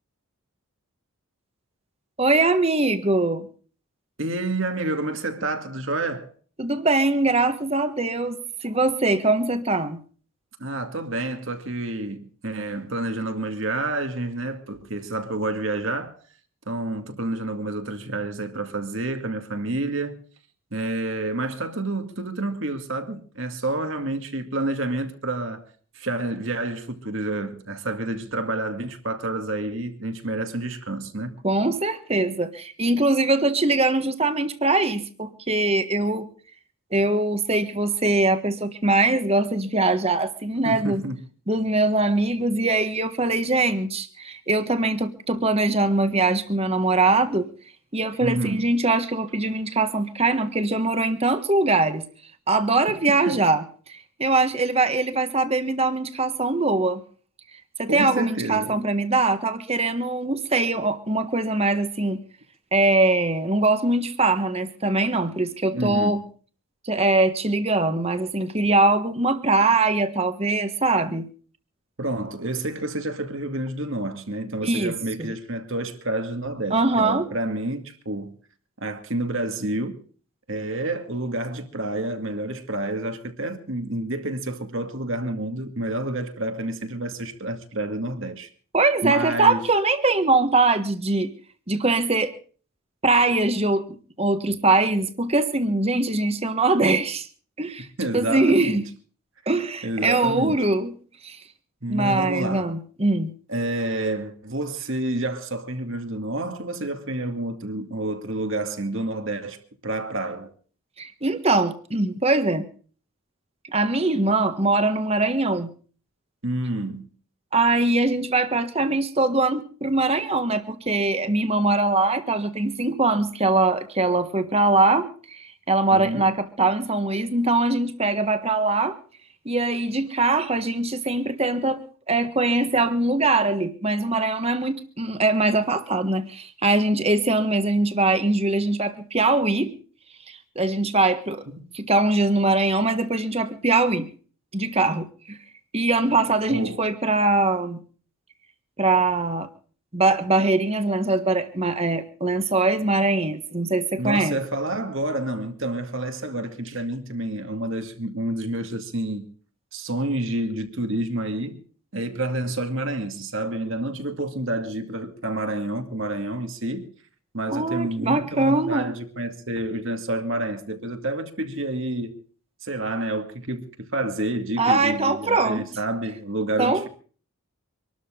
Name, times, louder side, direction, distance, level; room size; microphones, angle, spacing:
voice 1, 2.2-3.5 6.6-10.0 31.4-36.3 36.9-41.0 41.5-47.5 47.9-52.0 52.5-53.6 53.9-57.0 57.8-62.2 62.7-66.2 66.8-71.2 74.6-75.3 76.7-77.3 88.7-91.3 91.7-92.3 93.0-97.3 97.6-97.9 98.1-98.8 99.5-100.9 101.2-101.4 101.9-103.3 111.0-112.6 113.6-115.7 117.5-129.0 129.4-131.8 132.1-139.7 140.3-141.4 141.7-144.1 144.5-145.4 145.7-147.8 148.8-149.5 149.9-154.4 167.5-168.9 174.6-175.6 176.6-176.9, right 2 dB, 25° right, 1.4 m, -22 dB
voice 2, 4.2-6.3 10.6-16.2 16.7-20.2 20.7-25.6 26.0-31.3 40.6-41.2 48.2-48.7 53.3-53.4 57.9-58.7 65.7-66.3 72.0-78.4 78.8-80.0 80.5-88.5 89.0-89.6 98.0-98.8 99.8-100.7 101.8-102.8 103.5-110.5 116.4-117.1 125.9-126.3 141.5-141.6 146.5-146.8 154.0-159.3 159.7-161.6 161.9-166.9 167.3-172.2 172.6-176.9, right 1 dB, 60° right, 2.3 m, -29 dB
25.5 x 12.5 x 3.7 m
head